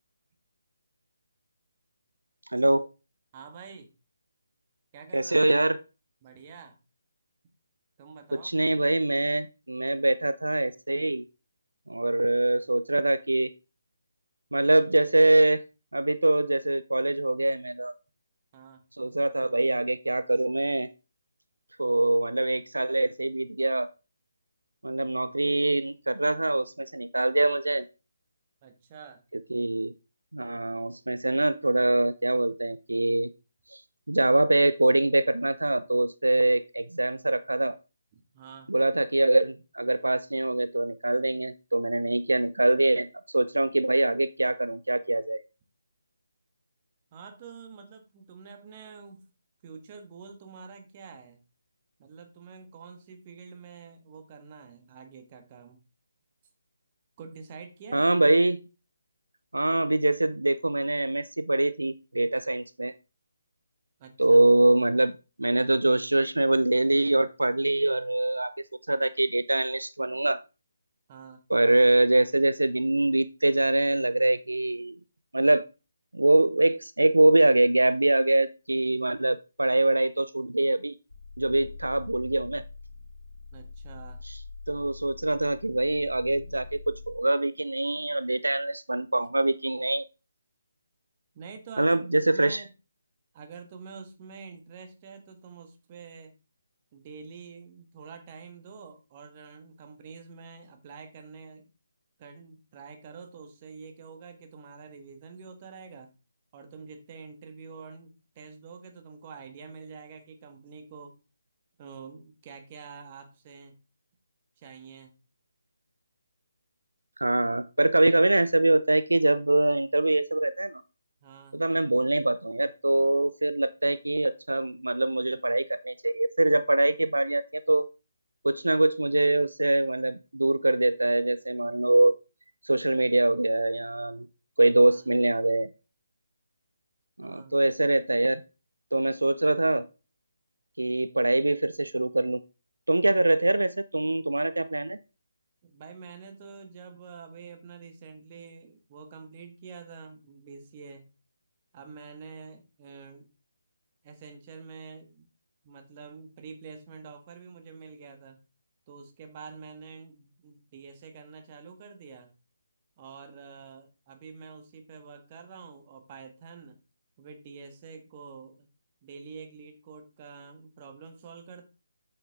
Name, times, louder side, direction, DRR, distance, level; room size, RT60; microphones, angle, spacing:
voice 1, 2.5-2.9 5.1-5.8 8.3-11.2 11.9-13.5 14.5-15.6 15.9-17.9 19.0-20.9 21.8-23.9 24.8-27.8 29.5-29.9 30.3-33.3 33.7-33.8 34.1-37.8 38.7-45.4 57.9-58.6 59.5-62.9 64.2-68.5 68.9-70.4 71.5-75.0 75.3-75.7 76.1-80.9 81.4-82.6 84.7-90.0 91.8-92.6 117.2-120.8 121.5-127.9 128.4-132.2 132.6-134.3 134.6-135.7 137.2-138.4 138.9-139.9 140.8-142.4 142.9-145.0, right 2 dB, 75° right, 14 dB, 0.5 m, -24 dB
voice 2, 3.3-3.9 4.9-5.4 6.2-6.8 8.0-8.5 12.3-12.5 18.5-18.8 28.6-29.2 38.1-38.7 47.1-49.2 49.6-51.4 52.0-55.8 57.2-58.1 64.0-64.4 71.1-71.4 83.5-84.2 91.3-92.7 93.3-96.3 96.9-101.7 102.2-106.1 106.5-111.2 111.8-113.8 114.6-115.1 121.2-121.6 134.8-135.2 137.2-137.6 145.6-151.1 151.7-153.3 154.0-155.3 155.6-158.4 158.9-162.3 163.0-166.8 167.2-168.7 169.0-171.7, right 5 dB, 25° right, 6 dB, 1.6 m, -46 dB
sound 1, 81.1-87.2, left 3 dB, 70° left, 1.4 m, -44 dB
8.7 x 6.9 x 3.7 m, 0.30 s
figure-of-eight pair, 145°, 0 cm